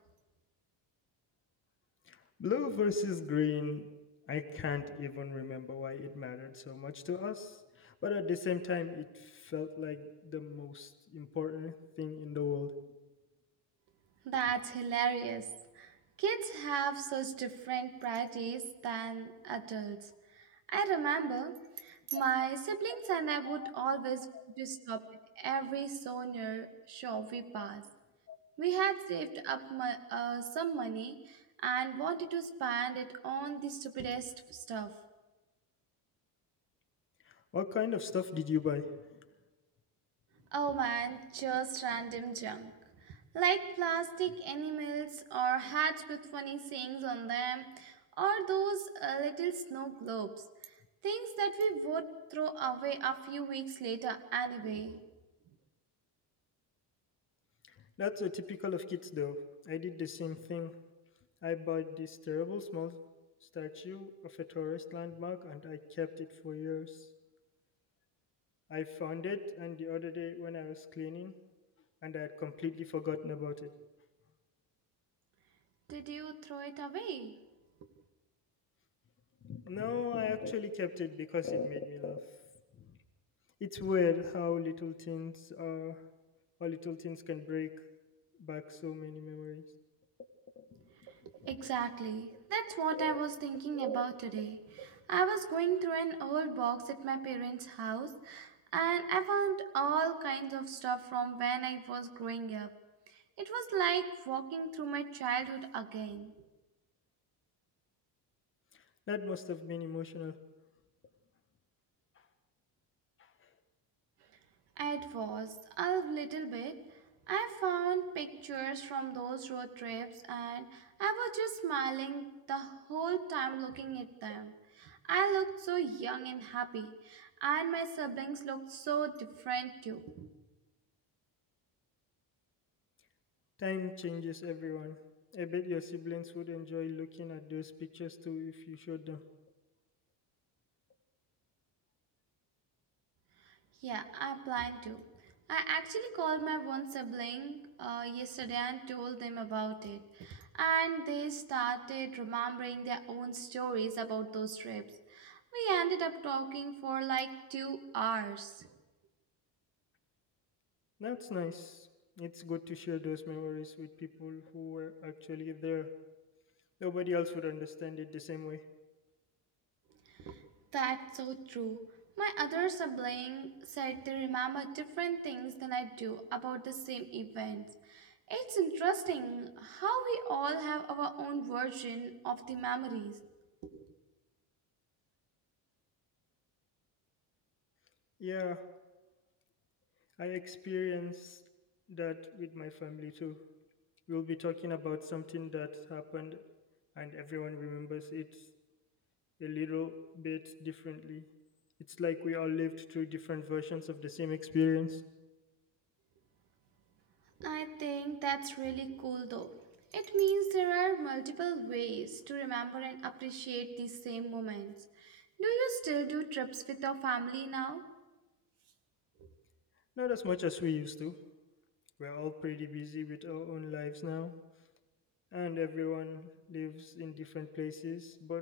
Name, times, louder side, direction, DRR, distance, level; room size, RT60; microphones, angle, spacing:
voice 1, 2.1-3.9 4.3-12.7 23.4-23.7 27.5-27.7 28.3-28.4 37.3-38.9 58.0-59.4 59.6-60.7 61.4-63.0 63.5-67.1 68.7-71.3 72.0-73.7 79.4-82.2 83.6-86.0 86.6-87.7 88.4-89.6 90.6-90.7 91.4-91.7 92.9-93.2 108.7-110.3 133.6-135.0 135.3-139.2 161.0-161.9 162.2-165.9 166.8-168.6 188.2-188.6 190.2-191.4 191.9-193.4 194.1-196.4 197.0-198.4 199.4-201.2 202.0-205.0 220.0-221.1 222.0-224.3 225.3-228.4, left 6 dB, 30° left, 6 dB, 1.6 m, -37 dB
voice 2, 14.2-15.5 15.8-20.1 20.3-24.3 24.6-25.0 25.4-27.8 28.6-34.9 40.5-42.7 43.0-50.3 51.0-55.0 75.9-77.3 91.4-102.7 103.4-106.3 114.8-116.8 117.3-130.3 143.8-145.0 145.5-154.8 155.1-158.7 170.2-170.4 170.7-171.8 172.2-183.1 183.7-183.8 207.4-209.5 209.9-217.8, right 7 dB, 65° right, 8 dB, 2.5 m, -35 dB
25.5 x 17.5 x 6.7 m, 1.1 s
cardioid pair, 175°, 43 cm